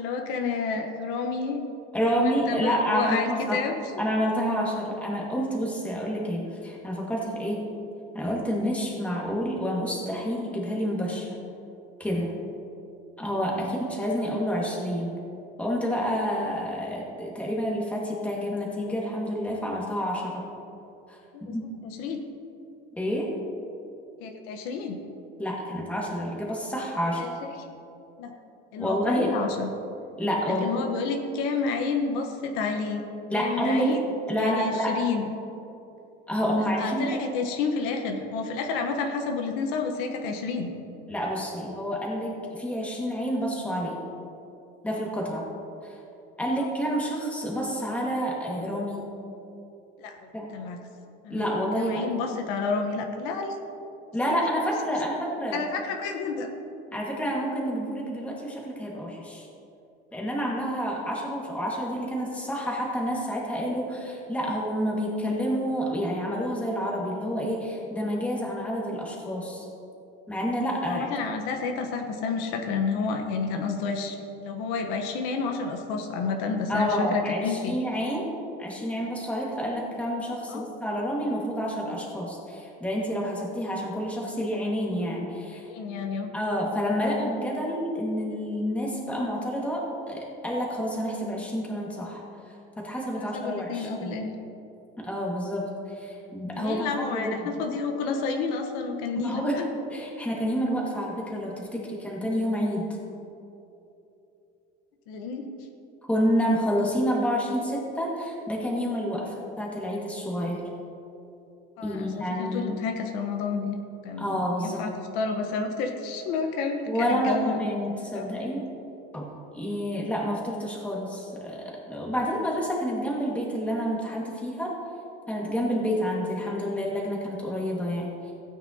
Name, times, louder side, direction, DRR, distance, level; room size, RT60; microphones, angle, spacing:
voice 1, 0.0-1.6 2.1-3.7 13.4-13.7 21.3-21.5 21.8-22.2 24.2-25.0 27.2-27.5 28.2-28.3 28.7-29.7 30.5-33.0 33.3-34.0 34.4-35.3 36.6-40.7 46.6-46.7 50.0-50.2 50.5-50.8 51.2-51.5 51.7-53.5 55.5-56.5 70.8-77.8 80.5-80.6 85.6-86.3 93.1-94.3 96.5-99.7 105.1-105.4 111.8-113.8 114.0-117.6 118.1-118.2, left 4 dB, 80° left, 3 dB, 1.1 m, -30 dB
voice 2, 1.9-3.6 4.0-7.6 8.1-11.3 12.0-12.4 13.2-15.1 15.6-20.4 21.1-21.2 21.5-21.6 23.0-23.3 25.4-27.3 28.8-29.3 30.2-30.7 33.3-34.0 34.3-35.0 36.3-37.2 41.1-44.0 44.8-45.5 45.8-46.0 46.4-49.1 50.3-50.5 51.3-52.1 54.1-55.6 56.9-59.5 60.1-69.7 70.3-71.1 76.7-78.3 78.6-85.7 86.3-92.2 92.8-94.2 95.0-97.6 99.2-103.0 106.1-110.6 111.8-112.7 114.2-114.9 116.9-118.6 119.1-124.7 125.3-128.3, equal, 5° left, -4 dB, 1.9 m, -29 dB
16.5 x 9.2 x 2.9 m, 2.8 s
cardioid pair, 150°, 21 cm